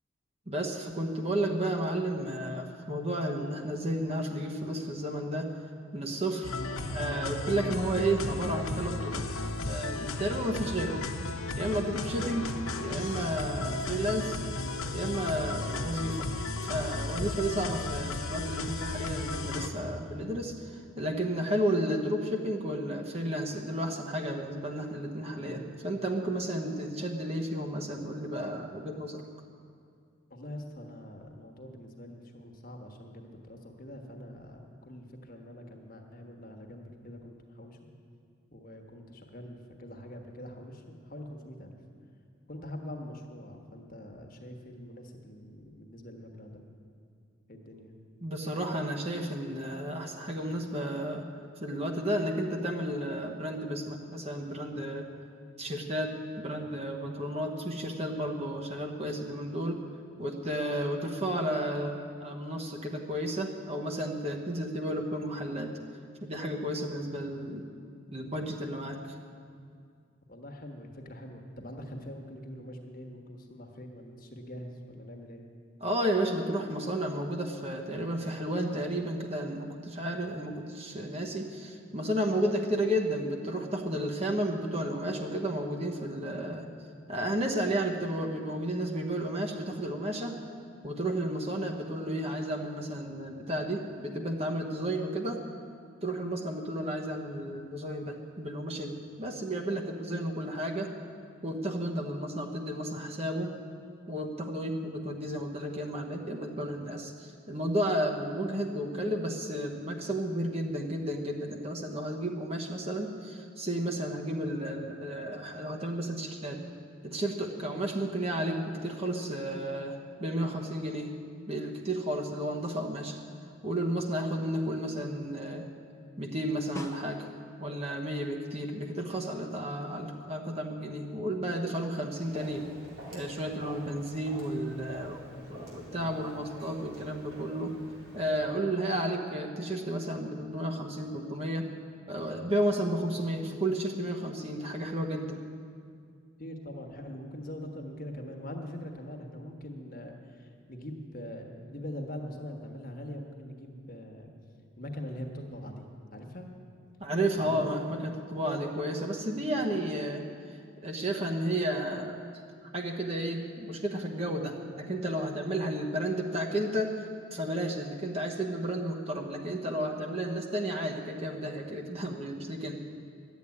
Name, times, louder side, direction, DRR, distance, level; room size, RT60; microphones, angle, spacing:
voice 1, 0.5-5.5 5.9-6.5 6.9-9.2 9.6-11.0 11.6-12.5 12.8-14.4 14.9-16.3 16.6-29.2 48.2-51.2 51.6-55.1 55.6-59.8 60.2-65.7 66.2-67.7 68.1-69.2 75.8-86.7 87.1-90.4 90.8-95.4 96.0-100.9 101.4-103.5 104.1-116.6 117.0-121.1 121.5-123.2 123.6-125.7 126.2-127.3 127.6-132.7 133.1-135.2 135.5-137.8 138.1-141.7 142.1-145.4 157.0-162.2 162.6-172.8, right 1 dB, 30° right, 2 dB, 1.1 m, -32 dB
sound 1, 6.4-19.7, left 2 dB, 85° left, 0.9 m, -34 dB
voice 2, 30.3-37.8 38.5-41.8 42.5-46.6 47.5-47.9 70.3-75.4 135.3-136.6 146.4-154.3 154.8-155.8 156.1-156.5 157.4-157.6 157.9-158.0, left 1 dB, 40° left, 3 dB, 1.3 m, -43 dB
Snare drum, 126.8-127.7 132.1-132.2, left 1 dB, 15° left, 0.4 m, -43 dB
Walk footsteps, 131.9-138.5, equal, 80° right, 4.3 m, -49 dB
12.5 x 8.3 x 9.7 m, 2.2 s
head